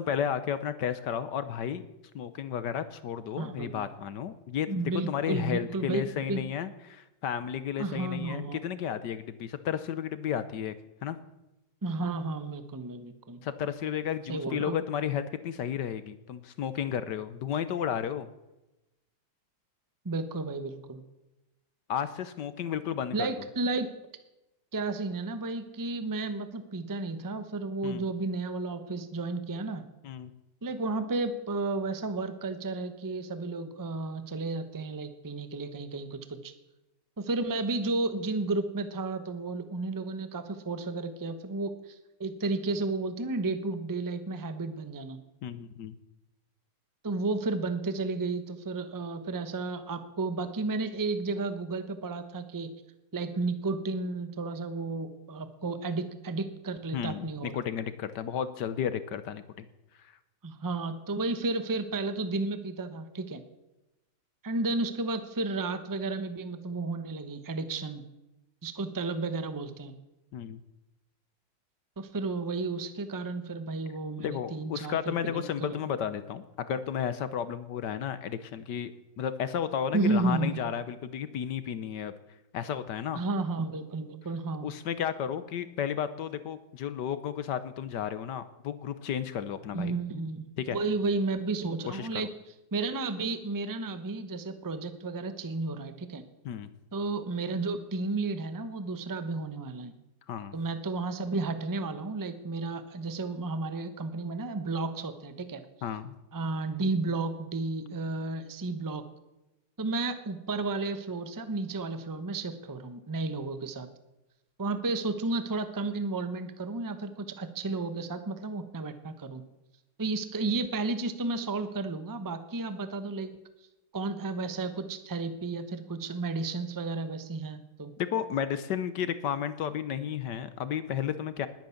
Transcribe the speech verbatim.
पहले आके अपना टेस्ट कराओ, और भाई स्मोकिंग वगैरह छोड़ दो, हाँ मेरी हाँ बात मानो। ये देखो तुम्हारी बिल्कुल हेल्थ बिल्कुल के भाई लिए सही नहीं है, फैमिली के लिए हाँ सही नहीं है। हाँ कितने की आती है एक डिब्बी? सत्तर अस्सी रुपए की डिब्बी आती है एक, है ना? हाँ हाँ बिल्कुल भाई बिल्कुल सत्तर अस्सी रुपए का एक सही जूस पी बोल रहे लोगे, हो। तुम्हारी हेल्थ कितनी सही रहेगी? तुम स्मोकिंग कर रहे हो, धुआं ही तो उड़ा रहे हो। बिल्कुल भाई बिल्कुल। आज से स्मोकिंग बिल्कुल बंद कर लाइक दो। लाइक क्या सीन है ना भाई कि मैं मतलब पीता नहीं था, फिर वो हम्म। जो अभी नया वाला ऑफिस ज्वाइन किया ना, हम्म। लाइक वहाँ पे प- वैसा वर्क कल्चर है कि सभी लोग अ, चले जाते हैं लाइक पीने के लिए कहीं कहीं कुछ कुछ। तो फिर मैं भी जो जिन ग्रुप में था तो वो उन्हीं लोगों ने काफी फोर्स वगैरह किया, फिर वो एक तरीके से वो बोलती है ना डे टू डे लाइफ में हैबिट बन जाना। हम्म। हम्म। हम्म। तो वो फिर बनते चली गई, तो फिर अ, फिर ऐसा आपको बाकी मैंने एक जगह गूगल पे पढ़ा था कि लाइक निकोटिन थोड़ा सा वो आपको एडिक्ट एडिक्ट कर लेता है अपनी हम्म ओर। निकोटिन एडिक्ट करता है, बहुत जल्दी एडिक्ट करता है निकोटिन। हाँ तो वही फिर फिर पहले तो दिन में पीता था ठीक है, एंड देन उसके बाद फिर रात वगैरह में भी मतलब वो होने लगी एडिक्शन, जिसको तलब वगैरह बोलते हैं। हम्म। तो फिर वही उसके कारण फिर भाई वो मैंने देखो, तीन चार उसका तो फिर मैं देखो पीने सिंपल मतलब। तुम्हें बता देता हूँ। अगर तुम्हें ऐसा प्रॉब्लम हो रहा है ना एडिक्शन की, मतलब ऐसा होता होगा ना कि हम्म रहा नहीं हम्म, जा रहा है बिल्कुल भी कि पीनी ही पीनी है अब, ऐसा होता है ना? हाँ हाँ बिल्कुल बिल्कुल हाँ। तो उसमें क्या करो कि पहली बात तो देखो, जो लोगों के साथ में तुम जा रहे हो ना, वो ग्रुप चेंज कर लो अपना भाई। हम्म ठीक हम्म, है? वही वही मैं भी सोच रहा कोशिश हूँ करो। लाइक मेरा ना अभी मेरा ना अभी जैसे प्रोजेक्ट वगैरह चेंज हो रहा है ठीक है। हम्म। तो मेरा जो टीम लीड है ना वो दूसरा अभी होने वाला है। तो हाँ। मैं तो वहां से अभी हटने वाला हूँ, लाइक मेरा जैसे हमारे कंपनी में ना ब्लॉक्स होते हैं ठीक है। हाँ। D block, D C block. तो मैं ऊपर वाले फ्लोर से अब नीचे वाले फ्लोर में शिफ्ट हो रहा हूँ नए लोगों के साथ। वहां पे सोचूंगा थोड़ा कम इन्वॉल्वमेंट करूँ या फिर कुछ अच्छे लोगों के साथ मतलब उठना बैठना करूँ। तो इसका ये पहली चीज तो मैं सॉल्व कर लूंगा, बाकी आप बता दो लाइक कौन है वैसा कुछ थेरेपी या फिर कुछ मेडिसिन वगैरह वैसी हैं तो। देखो, मेडिसिन की रिक्वायरमेंट तो अभी नहीं है। अभी पहले तुम्हें क्या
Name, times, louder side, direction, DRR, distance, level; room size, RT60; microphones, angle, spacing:
voice 1, 0.0-1.8 2.1-4.7 5.1-10.7 11.0-11.2 13.4-18.3 21.9-23.3 27.8-28.0 30.0-30.3 45.4-45.9 56.9-59.6 70.3-70.6 74.2-78.9 79.2-82.1 82.5-83.2 84.6-89.9 90.6-90.8 91.9-92.1 96.4-96.7 100.3-100.5 105.8-106.1 128.0-131.5, left 9 dB, 60° left, 13 dB, 1.3 m, -33 dB
voice 2, 3.4-3.8 4.7-6.4 7.8-8.6 11.8-13.4 14.3-14.8 20.0-21.0 23.1-23.9 24.7-29.8 30.6-36.5 37.2-45.2 47.0-52.7 53.1-57.5 60.4-63.4 64.4-68.0 68.6-69.9 72.0-75.8 79.9-80.7 83.1-84.7 89.7-92.3 92.7-96.2 96.9-99.9 100.5-105.6 106.3-109.0 109.8-113.9 114.6-119.4 120.0-123.3 123.9-127.9, right 3 dB, 20° right, 10 dB, 0.5 m, -32 dB
20.0 x 9.1 x 7.1 m, 0.98 s
omnidirectional pair, 2.3 m